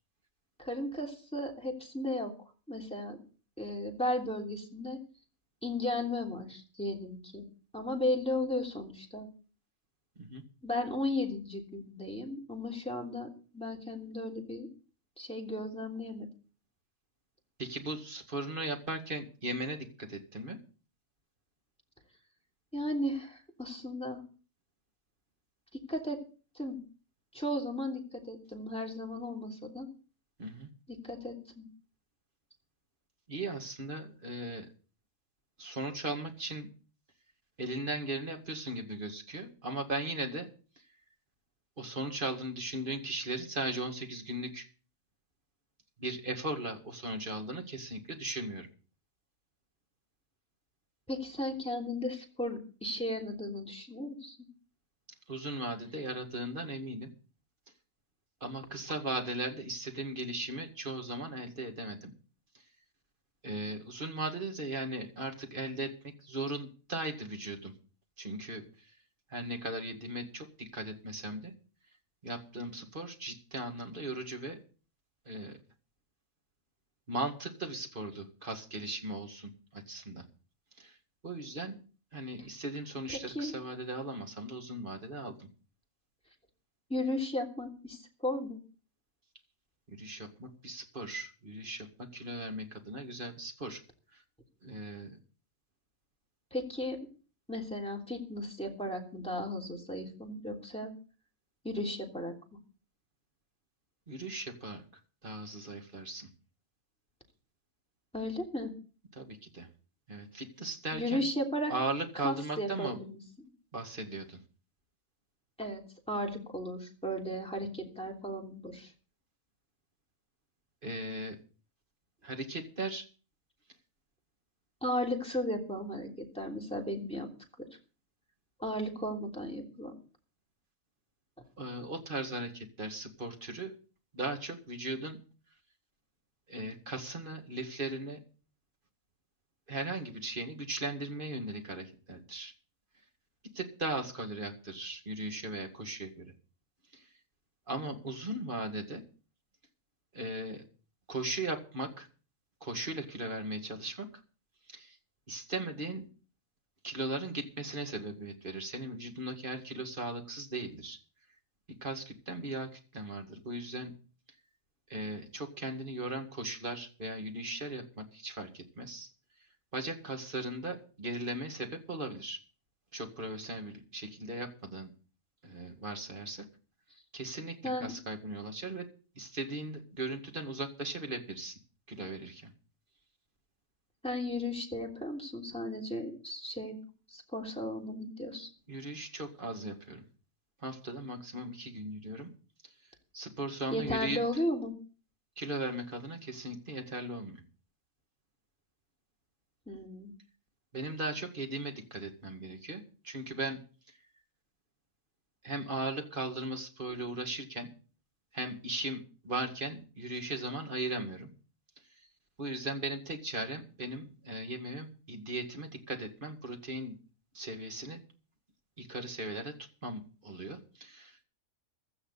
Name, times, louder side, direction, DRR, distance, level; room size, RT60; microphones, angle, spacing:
voice 1, 0.6-2.3 2.7-3.2 3.6-5.0 5.6-7.5 7.7-9.3 10.6-14.7 15.2-16.3 22.7-24.2 25.7-26.2 26.5-26.8 27.3-29.9 30.9-31.6 51.1-54.4 83.1-83.6 86.9-88.6 96.5-97.0 97.5-100.9 101.6-102.3 108.1-108.7 110.9-111.7 112.1-113.2 115.6-118.9 124.8-126.1 126.3-127.3 127.6-127.7 128.6-129.9 177.6-177.9 184.0-186.8 187.1-188.5 193.7-194.7 199.7-200.1, left 1 dB, 5° left, 0 dB, 3.1 m, -35 dB
voice 2, 17.6-20.6 30.4-30.7 33.3-34.7 35.6-36.7 37.6-40.5 41.8-44.7 46.0-48.7 55.3-57.1 58.4-62.1 63.4-65.9 66.2-67.7 68.2-68.9 69.3-71.5 72.2-74.6 75.3-75.6 77.1-80.2 80.8-81.0 81.2-81.8 82.1-85.5 89.9-93.8 94.1-94.2 94.6-95.2 104.1-104.8 105.2-106.3 109.2-109.7 110.1-111.3 111.7-113.0 113.7-114.4 120.8-121.4 122.2-123.1 131.6-133.7 134.1-135.2 136.5-138.2 139.7-142.5 143.5-146.3 146.9-147.1 147.7-149.0 150.1-150.6 151.1-152.1 152.6-154.1 154.7-155.0 155.3-156.0 156.8-161.0 161.8-163.9 164.9-169.1 169.7-172.4 172.9-174.9 175.4-176.4 177.1-178.9 179.2-181.6 181.9-182.5 188.7-190.0 190.6-192.3 192.6-192.7 193.1-194.2 195.4-197.4 200.7-203.6 205.4-207.7 208.3-211.3 212.4-216.9 217.3-218.0 218.8-219.5 219.8-221.2, right 2 dB, 40° right, 4 dB, 2.3 m, -38 dB
16.0 x 13.0 x 4.1 m, 0.37 s
omnidirectional pair, 1.5 m